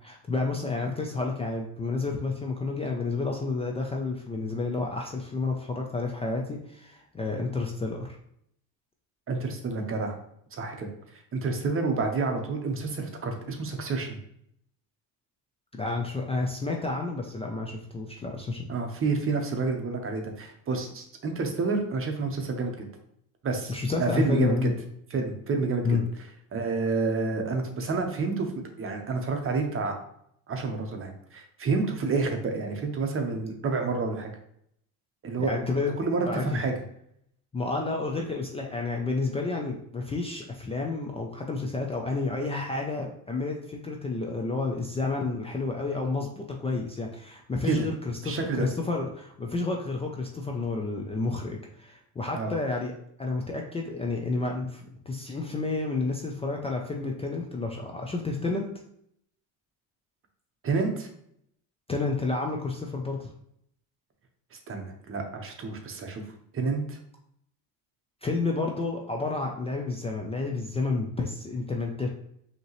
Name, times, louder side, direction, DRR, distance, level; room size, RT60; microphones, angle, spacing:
voice 1, 0.0-8.2 15.7-18.7 23.7-24.8 25.8-26.0 35.4-35.9 36.3-36.6 37.5-58.7 61.9-63.3 68.2-72.1, left 3 dB, 15° left, 1 dB, 0.5 m, -30 dB
voice 2, 9.3-10.2 10.5-10.9 11.3-14.2 18.7-22.9 23.4-24.7 25.1-26.0 26.5-28.5 28.8-30.0 30.5-34.3 35.2-35.5 36.0-36.7 47.6-47.9 48.2-48.7 52.4-52.5 60.6-61.1 64.7-66.2 66.5-67.0, right 4 dB, 35° right, 4 dB, 0.9 m, -29 dB
5.3 x 3.0 x 3.1 m, 0.71 s
supercardioid pair, 100°, 39 cm